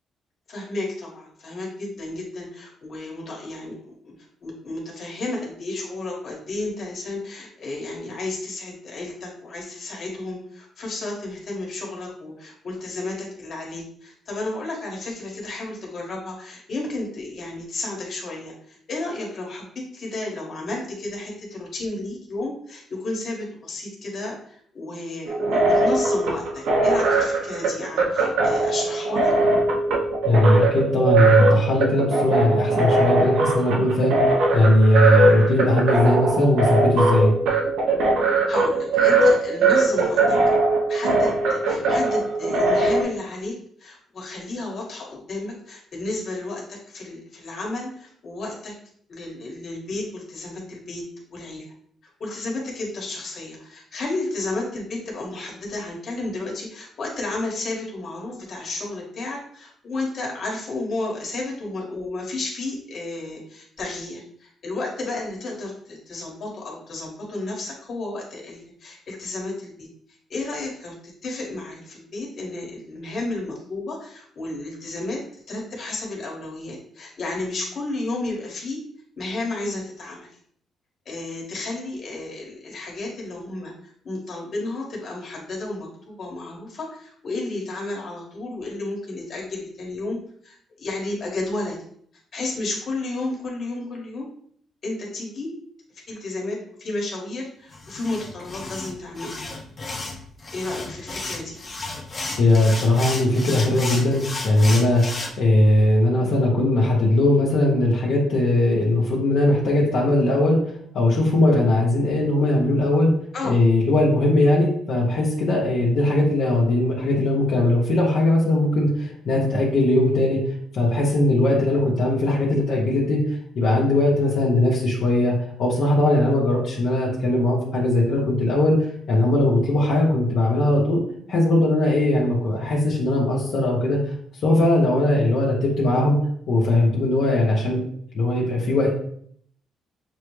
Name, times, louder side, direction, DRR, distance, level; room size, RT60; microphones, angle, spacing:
voice 1, 0.5-4.1 4.4-29.3 38.5-40.4 40.9-43.5 43.8-48.7 49.1-51.0 51.3-51.6 52.2-69.9 70.3-70.9 71.2-75.2 75.5-78.8 79.2-80.3 81.0-90.2 90.4-91.8 92.3-94.3 94.8-95.5 96.1-99.4 100.5-101.6 113.3-113.6, left 2 dB, 55° left, -2 dB, 1.6 m, -32 dB
sound 1, 25.3-43.0, right 2 dB, 85° right, 0.9 m, -20 dB
voice 2, 30.2-37.3 102.4-113.1 113.4-120.4 120.7-123.2 123.5-128.8 129.1-131.0 131.3-134.0 134.4-136.2 136.5-137.8 138.1-138.9, left 1 dB, 70° left, -4 dB, 1.1 m, -19 dB
sound 2, 97.7-105.3, left 2 dB, 30° left, 0.9 m, -33 dB
6.5 x 2.2 x 3.2 m, 0.63 s
cardioid pair, 90°, 0 cm